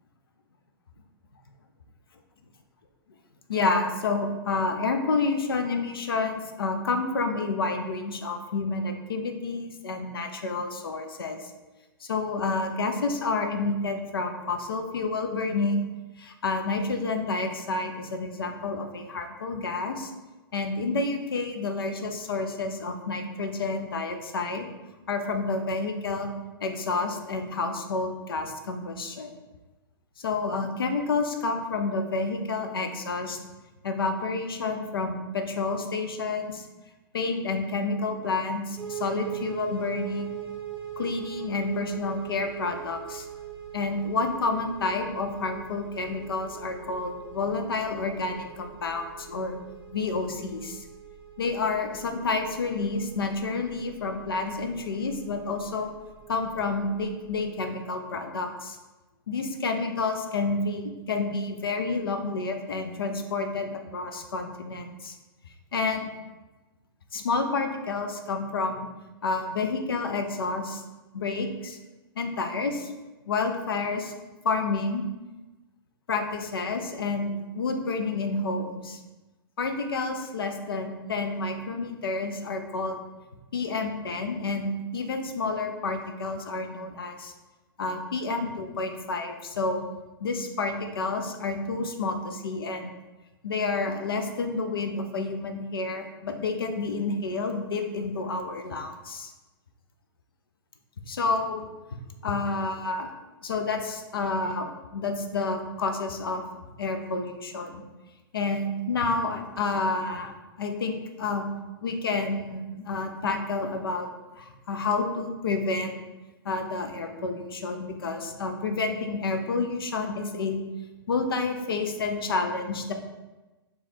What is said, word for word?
Yeah, so uh, air pollution emissions uh, come from a wide range of human activities and natural sources. So, uh, gases are emitted from fossil fuel burning. Uh, nitrogen dioxide is an example of a harmful gas. And in the U K, the largest sources of nitrogen dioxide are from the vehicle exhaust and household gas combustion. So, uh, chemicals come from the vehicle exhaust, evaporation from petrol stations, paint and chemical plants, solid fuel burning, cleaning, and personal care products. And one common type of harmful chemicals are called volatile organic compounds or V O Cs. They are sometimes released naturally from plants and trees, but also come from day-to-day chemical products. These chemicals can be, can be very long-lived and transported across continents. And small particles come from uh, vehicle exhaust, brakes, and tires, wildfires, farming practices, and wood burning in homes. Particles less than ten micrometers are called P M ten, and even smaller particles are known as uh, P M two point five. So these particles are too small to see, and they are less than the width of a human hair, but they can be inhaled deep into our lungs. So, uh, so that's uh, that's the causes of air pollution. And now, uh, I think uh, we can uh, tackle about uh, how to prevent uh, the air pollution, because uh, preventing air pollution is a multi-faceted challenge that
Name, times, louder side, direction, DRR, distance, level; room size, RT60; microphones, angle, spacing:
voice 1, 3.5-11.5 12.0-15.9 16.2-20.1 20.5-24.7 25.1-26.3 26.6-29.3 30.2-33.4 33.8-36.7 37.1-40.3 41.0-43.3 43.7-49.6 49.9-50.9 51.4-55.9 56.3-58.8 59.3-65.1 65.7-66.1 67.1-68.9 69.2-70.8 71.1-71.8 72.2-72.9 73.3-74.1 74.4-75.1 76.1-79.0 79.6-83.0 83.5-87.3 87.8-89.9 90.2-92.9 93.4-99.3 101.1-101.7 102.2-103.1 103.4-106.4 106.8-107.8 108.3-111.5 111.8-114.1 114.3-116.0 116.4-120.6 121.1-122.9, left 3 dB, 70° left, 5 dB, 0.6 m, -29 dB
sound 1, 38.8-57.5, right 10 dB, 15° right, 0.8 m, -42 dB
4.9 x 2.5 x 4.2 m, 1.1 s
figure-of-eight pair, 110°, 12 cm